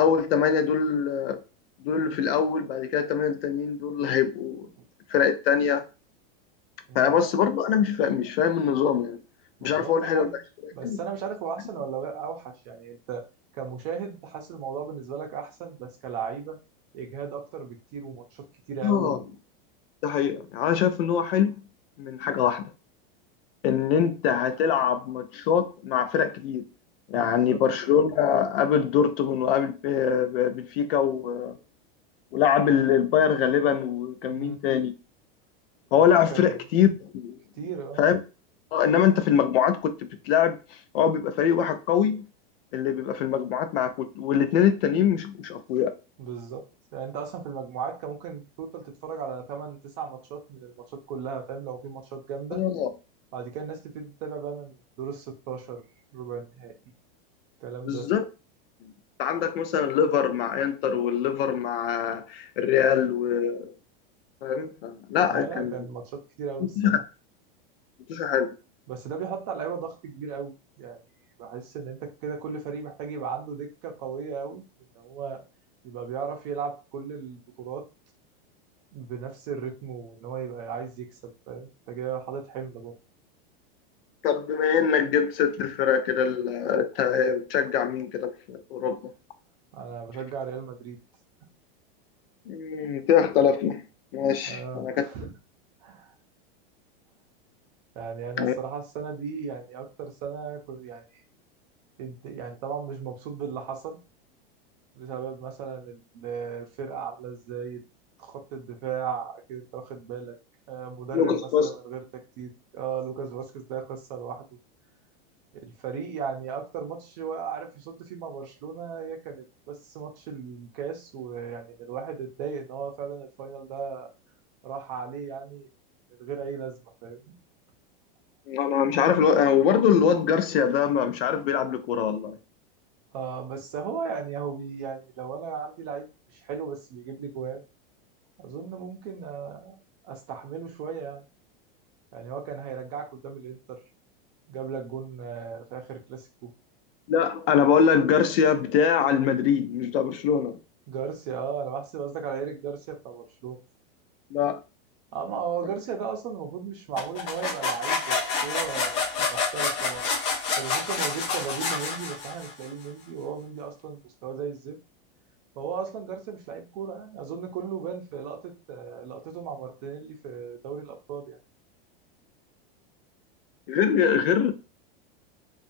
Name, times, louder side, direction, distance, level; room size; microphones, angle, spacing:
voice 1, 0.0-1.4 1.8-4.7 5.1-5.8 6.9-9.2 9.6-10.3 10.8-11.0 18.8-19.2 20.0-21.5 22.0-22.7 23.6-26.6 27.1-31.5 32.3-34.9 35.9-37.4 38.0-38.2 38.7-39.9 40.3-40.5 40.9-42.2 42.7-45.9 52.5-52.9 57.8-58.3 59.2-63.7 64.4-65.8 66.8-67.0 68.1-68.5 84.2-89.0 92.5-93.8 94.1-95.0 98.4-98.5 111.1-111.7 128.5-132.4 147.1-150.6 154.3-154.6 173.7-174.5, left 8 dB, 75° left, 0.5 m, -23 dB
voice 2, 6.9-7.2 9.6-10.4 10.7-13.3 13.5-16.6 16.9-19.3 27.2-27.6 34.3-34.6 36.0-36.4 37.6-38.1 46.2-46.7 46.9-52.6 53.3-55.8 56.1-56.7 57.6-58.1 65.3-67.0 68.9-71.0 71.4-74.6 74.9-75.4 75.8-77.9 78.9-83.0 89.7-91.0 94.5-95.3 95.8-96.1 97.9-101.0 102.0-104.0 104.9-107.8 108.2-110.4 110.7-114.4 115.6-124.1 124.6-125.7 126.2-127.3 133.1-137.6 138.4-139.8 140.0-141.2 142.1-143.8 144.5-146.5 150.9-153.6 155.1-160.1 160.6-164.8 165.6-171.4, right 6 dB, 45° right, 0.7 m, -36 dB
sound 1, 157.0-162.6, left 4 dB, 25° left, 0.3 m, -28 dB
2.6 x 2.4 x 2.5 m
supercardioid pair, 160°, 29 cm